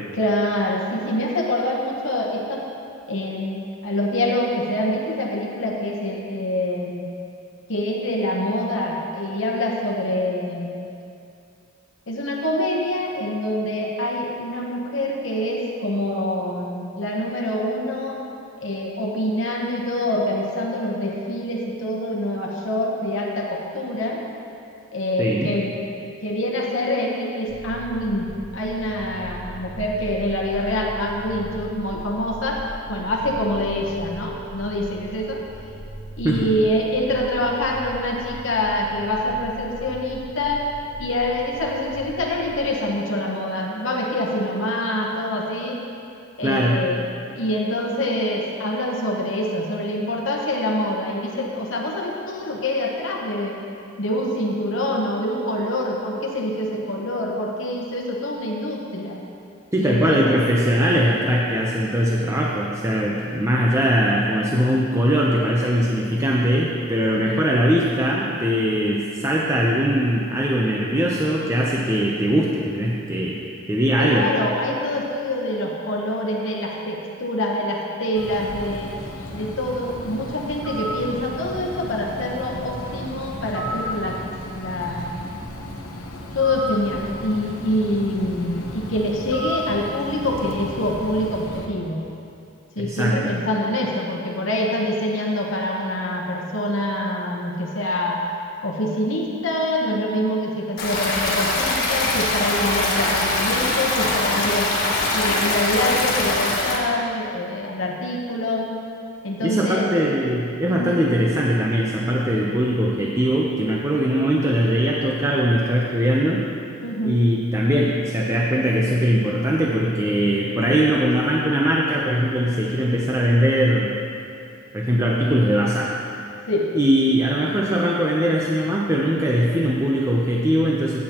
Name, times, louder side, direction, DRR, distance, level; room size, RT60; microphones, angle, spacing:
voice 1, 0.1-2.7 3.1-7.1 7.7-10.9 12.1-18.2 18.6-24.2 24.9-25.8 26.2-28.3 28.5-32.6 32.9-35.4 36.2-40.6 41.0-45.8 46.4-47.0 47.3-53.5 54.0-59.2 59.8-60.4 67.1-67.4 74.0-78.9 79.3-84.2 84.5-85.1 86.3-92.0 92.7-98.2 98.6-108.8 109.2-109.9 110.7-111.0 116.8-117.2 126.5-126.7, left 1 dB, 65° left, -1 dB, 1.0 m, -25 dB
voice 2, 25.2-25.5 36.2-36.4 46.4-46.8 59.7-73.4 73.7-74.3 92.8-93.3 109.4-116.4 117.0-123.9 124.7-125.9 126.7-131.0, equal, 15° right, -3 dB, 0.7 m, -21 dB
sound 1, 27.5-42.6, equal, 60° right, 1.6 m, -39 dB
Bird, 78.1-91.7, equal, 90° left, 1.1 m, -33 dB
Stream, 100.8-106.8, left 2 dB, 45° left, 1.7 m, -22 dB
16.0 x 8.6 x 3.0 m, 2.5 s
head